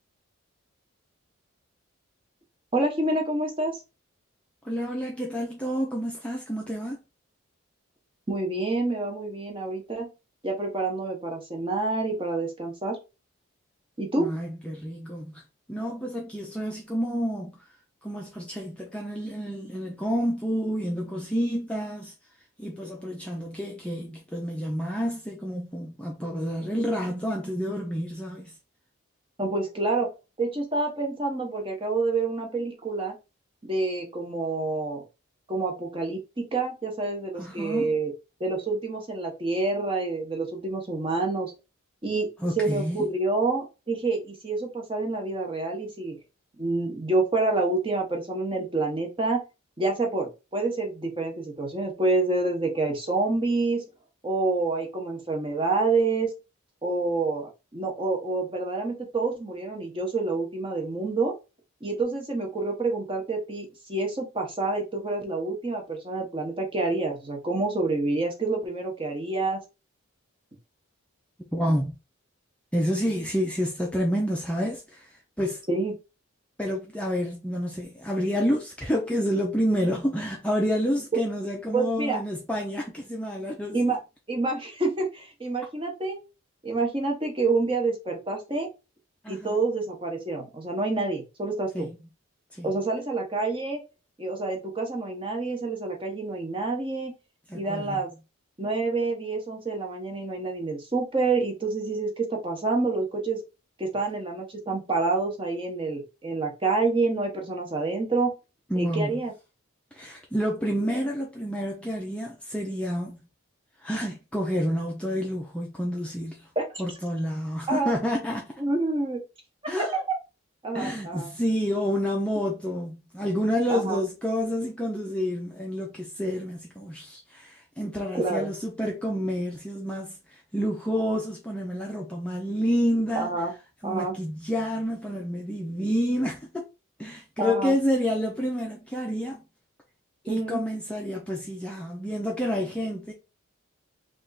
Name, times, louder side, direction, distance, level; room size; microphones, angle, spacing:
voice 1, 2.7-3.8 8.3-10.1 10.4-13.0 14.0-14.3 29.4-30.1 30.4-33.2 33.6-35.0 35.5-38.1 38.4-41.5 42.0-46.2 46.6-49.4 49.8-53.8 54.2-56.3 56.8-61.3 61.8-69.6 75.7-76.0 81.7-82.2 83.7-84.0 84.3-86.2 86.6-88.7 89.3-91.9 92.6-93.8 94.2-97.1 97.5-98.1 98.6-103.4 103.8-108.3 108.8-109.3 116.6-116.8 117.7-117.9 118.6-119.2 120.6-121.3 123.7-124.0 128.1-128.5 133.1-133.5 133.8-134.2 137.4-137.7 140.3-140.6, right 3 dB, 25° right, 0.9 m, -28 dB
voice 2, 4.6-7.0 14.2-15.4 15.7-17.6 18.0-22.1 22.6-28.5 37.4-38.0 42.4-43.1 71.5-71.9 72.7-75.6 76.6-83.9 89.2-89.6 91.7-91.9 92.5-92.7 97.5-98.0 108.7-109.2 109.9-113.2 113.8-116.5 116.8-118.5 119.7-120.0 120.7-133.3 133.8-136.7 137.0-139.4 140.2-143.1, equal, 5° left, 0.5 m, -29 dB
3.4 x 2.5 x 3.9 m
head